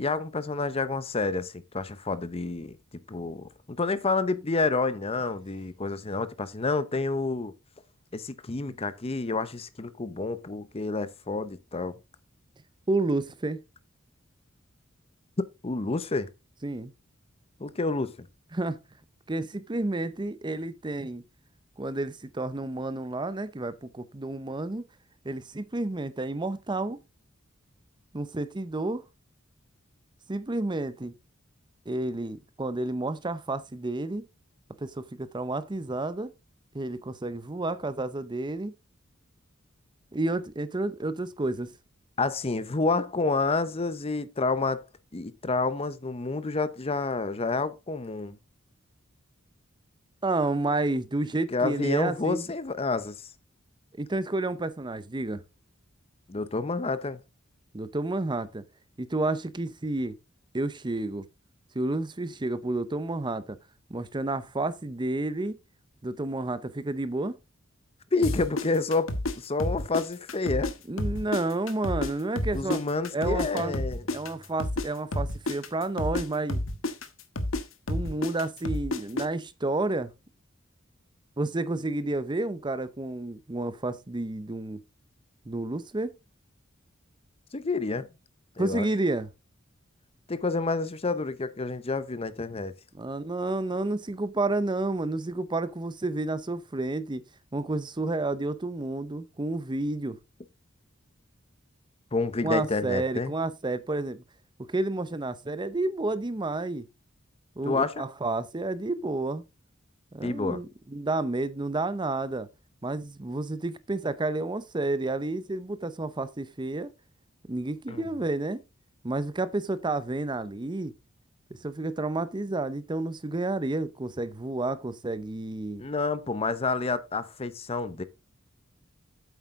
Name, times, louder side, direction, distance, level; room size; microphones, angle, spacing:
voice 1, 0.0-7.5 8.1-12.0 15.4-16.3 17.6-18.3 42.2-44.8 45.1-48.4 51.5-53.3 56.3-57.2 68.1-70.7 72.5-74.0 87.5-88.1 88.6-88.9 90.3-92.7 102.1-103.3 107.6-108.0 110.2-110.6 117.9-118.0 125.8-128.0, left 3 dB, 30° left, 0.7 m, -29 dB
voice 2, 12.9-13.6 16.6-16.9 18.5-18.8 19.3-21.2 21.8-24.8 25.2-27.0 28.1-29.0 30.3-31.1 31.9-34.3 34.8-36.3 36.7-38.7 40.1-41.7 50.2-52.5 54.0-55.4 57.7-58.6 59.0-60.1 60.5-61.2 61.7-63.6 63.9-65.6 66.0-67.3 70.9-72.8 73.1-73.8 74.1-76.6 77.9-80.1 81.4-84.8 85.5-86.1 88.6-89.3 92.9-97.2 97.5-100.2 102.4-104.2 104.7-106.8 107.6-109.4 110.1-112.5 112.8-116.9 117.5-118.6 119.0-120.9 121.5-125.8, right 2 dB, 20° right, 0.7 m, -30 dB
sound 1, 68.2-70.7 71.0-74.9 75.1-79.3, left 1 dB, 75° left, 1.3 m, -30 dB
8.3 x 8.0 x 3.6 m
head